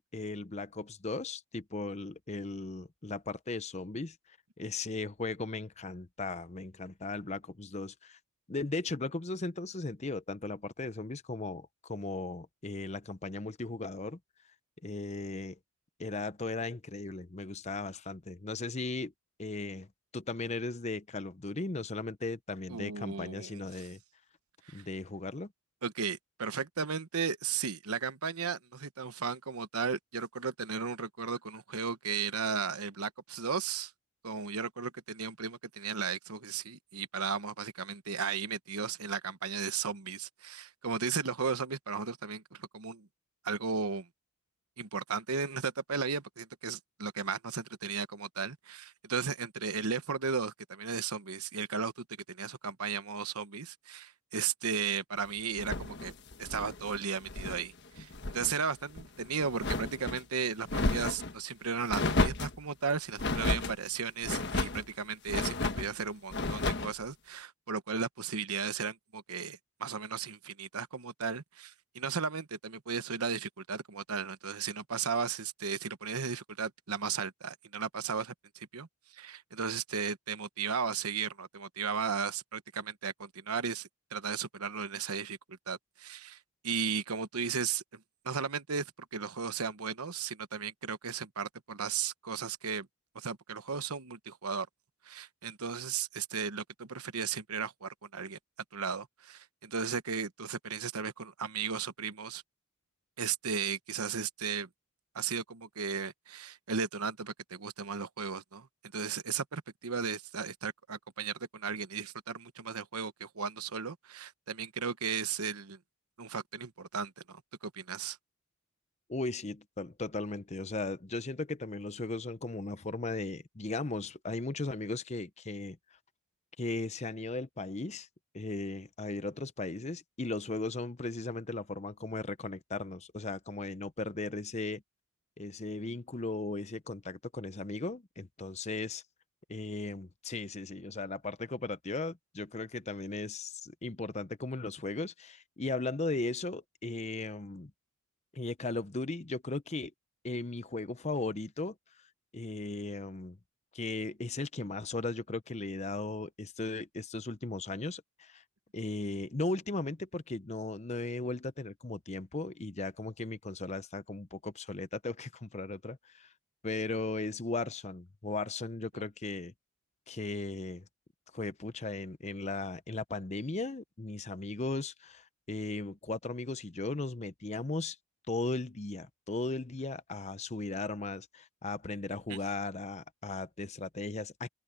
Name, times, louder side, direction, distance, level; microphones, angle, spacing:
voice 1, 0.0-4.2 4.6-8.2 8.5-14.2 14.8-15.6 16.0-19.1 19.4-19.9 20.1-24.0 24.7-25.5 119.1-125.8 126.6-128.1 128.3-134.8 135.4-139.0 139.5-147.7 148.3-149.9 150.2-151.7 152.3-153.4 153.7-158.4 158.7-166.3 166.6-169.5 170.1-170.8 171.3-178.0 178.3-184.5, left 3 dB, 30° left, 0.7 m, -37 dB
voice 2, 22.7-23.8 24.6-24.8 25.8-33.9 34.2-43.1 43.4-44.1 44.8-56.1 56.4-78.9 79.1-86.4 86.6-88.0 88.2-92.9 93.1-94.7 95.0-98.4 98.7-102.4 103.2-104.7 105.1-108.7 108.9-115.8 116.2-118.2 168.9-169.0 182.3-182.4, right 6 dB, 90° right, 1.1 m, -35 dB
sound 1, 55.6-57.6 58.0-58.5 58.9-60.2 60.7-61.3 61.9-62.6 63.2-63.8 64.2-64.9 65.3-65.9 66.3-66.9, left 2 dB, 50° left, 1.5 m, -32 dB
head